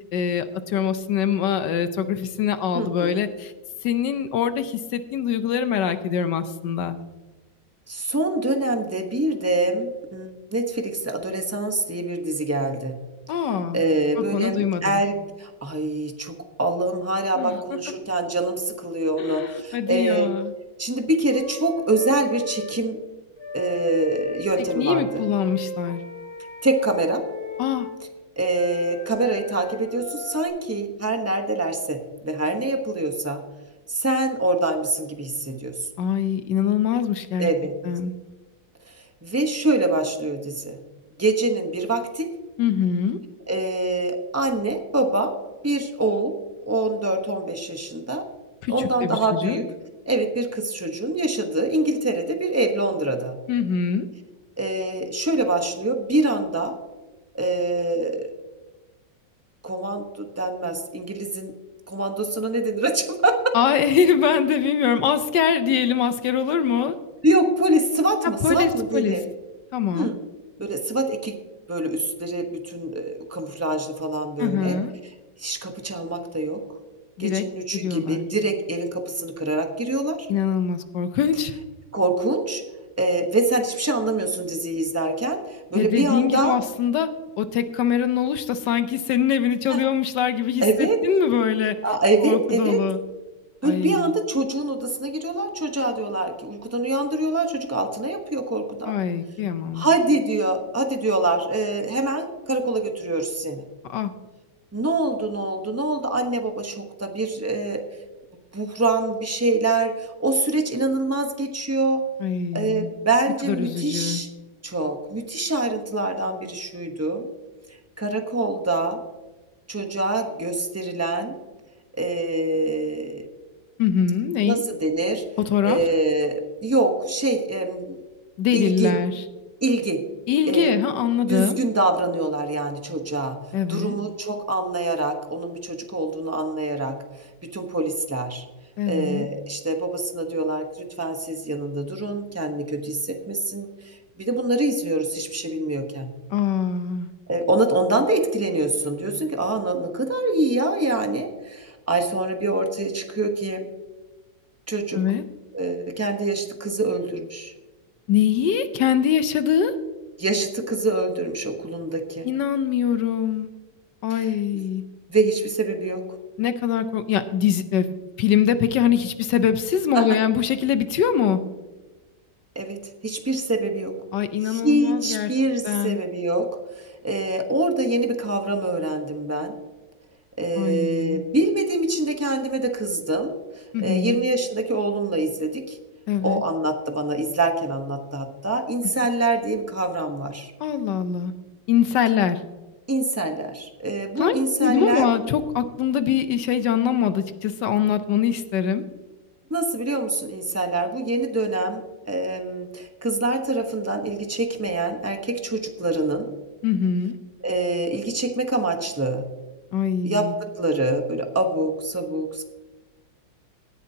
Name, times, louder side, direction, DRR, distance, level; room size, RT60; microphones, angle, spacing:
voice 1, 0.1-3.5 3.8-7.0 13.3-13.8 14.3-15.0 17.3-17.6 19.2-20.5 24.6-26.0 27.6-27.9 36.0-37.5 37.8-38.1 42.6-43.2 48.6-49.6 53.5-54.1 63.5-66.9 68.4-69.2 69.7-70.1 74.4-74.9 77.2-77.4 77.7-78.3 80.3-81.6 85.7-87.1 87.4-91.7 92.2-93.0 93.6-94.1 98.9-99.9 103.9-104.1 112.2-112.9 113.5-114.2 123.8-124.6 125.5-125.8 128.4-129.2 130.3-131.6 133.5-134.0 138.8-139.3 146.3-147.1 154.9-155.2 158.1-159.7 162.2-163.5 164.0-164.8 166.4-167.9 168.2-171.4 174.1-175.3 175.6-176.0 180.6-181.2 183.7-184.2 186.1-186.4 190.6-191.3 191.7-192.4 194.2-198.8 206.6-207.1 209.7-210.3, left 8 dB, 75° left, 11 dB, 1.3 m, -23 dB
voice 2, 2.7-3.2 7.9-13.0 13.7-20.3 20.8-23.0 23.5-25.2 26.6-27.2 28.4-33.4 33.9-35.9 37.4-37.7 39.0-40.8 41.2-42.3 43.5-45.3 45.6-46.3 46.7-48.2 48.7-49.7 50.1-53.4 54.6-56.7 57.3-58.3 59.6-61.5 61.9-63.5 67.2-69.2 69.9-70.2 70.6-71.4 71.7-74.8 75.4-76.6 77.2-80.3 81.9-82.6 83.0-86.6 89.7-89.8 90.6-91.0 91.8-92.8 93.6-98.9 99.7-103.6 104.7-107.8 108.5-112.0 112.5-114.3 114.6-117.3 118.0-119.0 119.7-121.4 122.0-123.3 124.4-125.2 125.6-128.0 128.5-129.0 129.6-130.0 130.5-130.7 131.3-133.4 133.7-137.3 137.5-138.4 138.9-146.1 147.3-153.7 154.7-155.0 155.5-157.5 160.2-162.3 164.1-164.2 165.1-166.0 169.9-170.2 172.5-174.0 174.4-176.5 176.7-179.6 180.4-185.8 186.2-190.5 192.9-195.1 199.5-206.3 207.4-209.3 210.0-212.4, right 2 dB, 15° right, 5 dB, 0.7 m, -24 dB
Wind instrument woodwind instrument, 21.3-22.7 23.4-27.9 28.5-30.5, left 2 dB, 55° left, 4.6 m, -36 dB
17.5 x 10.5 x 2.8 m, 1.2 s
omnidirectional pair, 2.0 m